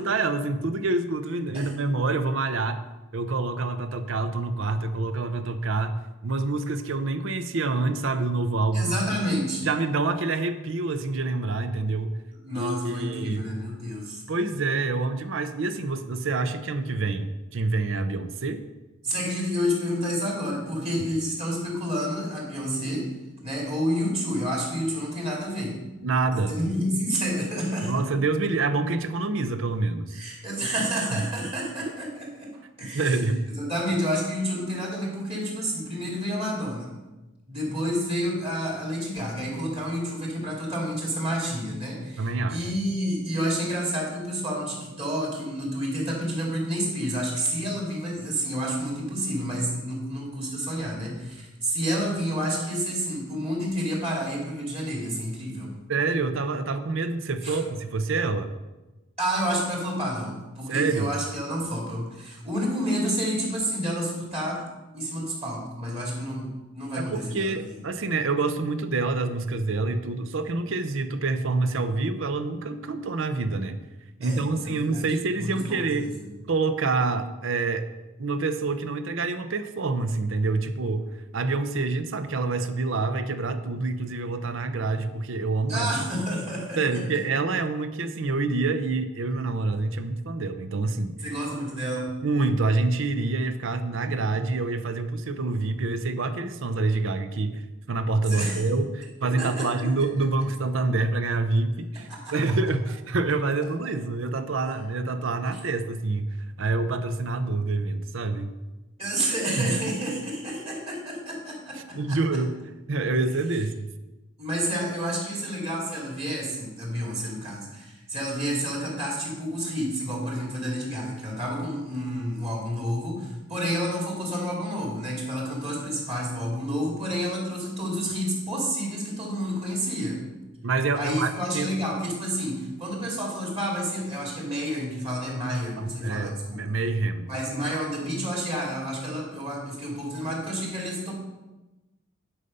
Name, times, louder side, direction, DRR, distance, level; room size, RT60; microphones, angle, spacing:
voice 1, 0.0-2.8 3.1-6.0 6.2-9.0 9.6-12.1 12.5-13.4 14.3-18.6 26.0-26.6 27.8-30.2 31.1-31.2 31.8-31.9 32.9-33.5 42.2-42.6 55.9-58.5 60.7-61.1 67.0-73.8 74.2-76.1 76.5-77.8 78.2-81.0 81.3-85.9 86.8-91.1 92.2-97.6 97.9-106.3 106.6-108.5 109.6-110.0 111.9-113.9 130.6-131.7 135.8-137.3, right 3 dB, 65° right, 10 dB, 0.6 m, -27 dB
voice 2, 8.7-9.6 12.4-14.2 19.0-23.2 23.4-25.8 26.3-28.1 30.1-33.1 33.5-36.9 37.5-55.8 57.4-57.6 59.2-64.7 64.9-67.8 74.2-75.1 75.4-76.1 85.7-87.0 91.2-92.2 98.3-98.6 99.4-100.3 101.9-102.6 109.0-112.2 114.4-130.2 130.9-136.6 137.3-141.1, equal, 30° right, -3 dB, 2.7 m, -29 dB
10.0 x 5.4 x 5.4 m, 1.1 s
head